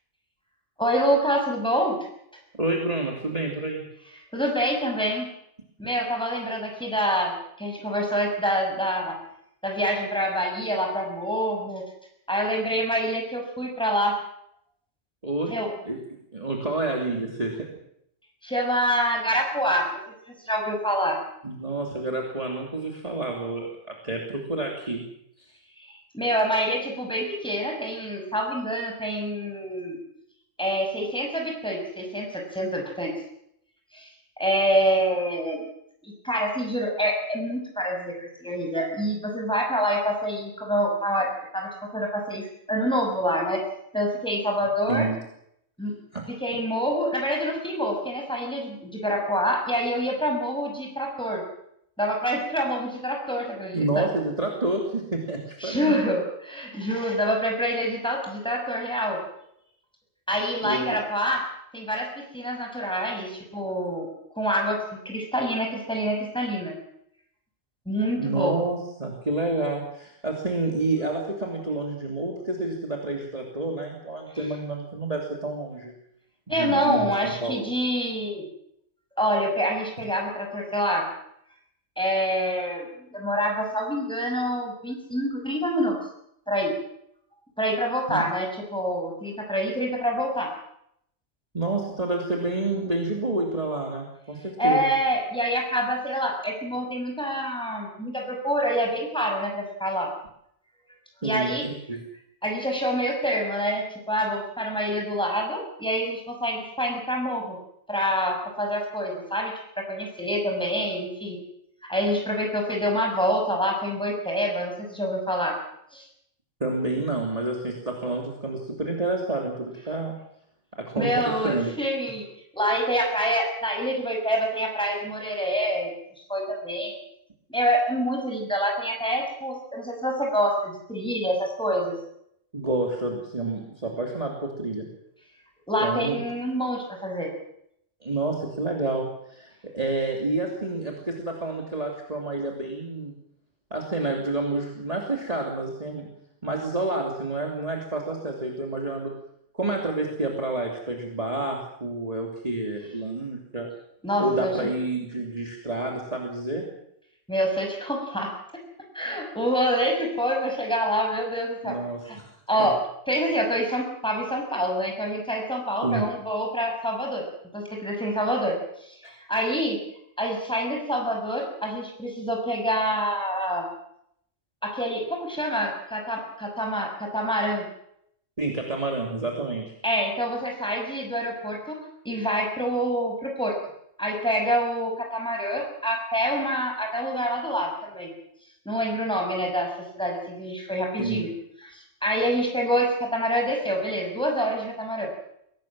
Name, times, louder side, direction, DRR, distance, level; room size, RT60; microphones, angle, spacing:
voice 1, 0.8-2.0 4.3-5.3 5.8-9.2 9.6-11.8 12.3-14.1 15.5-15.7 18.4-20.0 20.3-21.2 25.8-25.9 26.1-30.0 30.6-33.1 33.9-34.1 34.4-35.6 36.0-43.6 43.9-45.1 45.8-45.9 46.3-51.4 52.0-54.1 55.6-59.2 60.3-61.4 61.7-64.1 64.4-66.8 67.9-68.5 76.5-78.5 79.2-81.1 82.0-86.0 86.5-86.7 87.6-90.5 94.6-100.1 101.2-101.6 102.4-107.6 107.9-111.4 111.8-115.6 115.9-116.0 120.9-122.2 122.5-125.9 126.3-127.0 127.5-132.0 135.7-137.3 154.0-154.7 157.3-158.6 158.9-161.8 162.0-162.2 162.5-162.8 163.1-167.2 167.5-169.8 170.2-173.6 174.6-177.6 179.8-181.8 182.0-183.5 184.0-188.1 188.6-191.3 191.7-195.1, equal, 5° left, 1 dB, 6.6 m, -26 dB
voice 2, 2.6-3.8 12.7-12.8 15.2-15.5 15.9-16.0 16.3-17.7 21.4-25.0 44.9-45.2 46.1-46.2 53.7-55.9 60.6-61.0 68.2-75.9 76.5-77.7 88.1-88.3 91.5-94.8 101.2-102.0 116.6-120.2 120.8-121.7 132.5-134.9 135.8-136.2 138.0-143.1 143.7-146.1 146.4-149.1 149.5-153.7 154.2-156.6 161.6-162.3 165.8-166.1 169.0-169.1 178.4-179.7 191.0-191.2, right 2 dB, 30° right, 0 dB, 3.0 m, -29 dB
22.5 x 18.0 x 7.5 m, 0.73 s
omnidirectional pair, 1.4 m